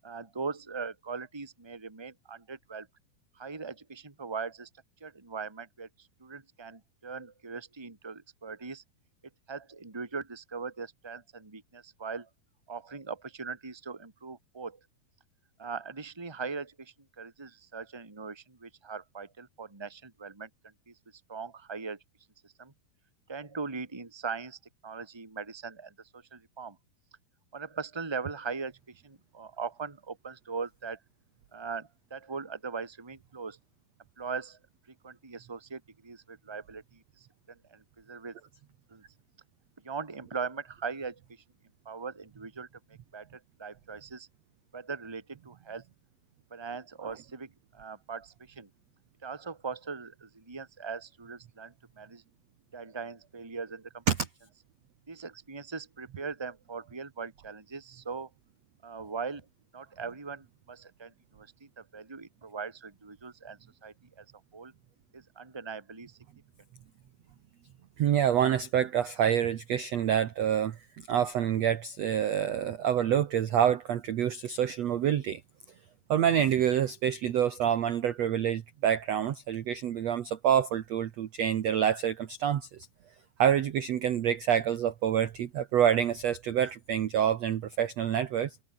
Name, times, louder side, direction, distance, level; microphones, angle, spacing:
voice 1, 0.0-2.9 3.3-4.7 5.0-8.8 9.5-12.3 12.7-14.8 15.6-21.0 21.3-22.0 22.4-22.7 23.3-26.8 27.5-28.8 29.0-31.0 31.5-33.6 34.2-34.6 34.9-38.4 38.9-39.0 39.8-41.4 41.8-42.7 43.1-44.3 44.7-45.8 46.5-48.7 49.2-52.2 52.7-54.0 55.1-58.3 58.8-59.5 59.7-64.3 64.5-64.7 65.1-66.2, right 5 dB, 10° right, 1.8 m, -40 dB
voice 2, 68.0-75.4 76.1-82.9 83.4-88.6, right 9 dB, 65° right, 1.8 m, -27 dB
omnidirectional pair, 4.5 m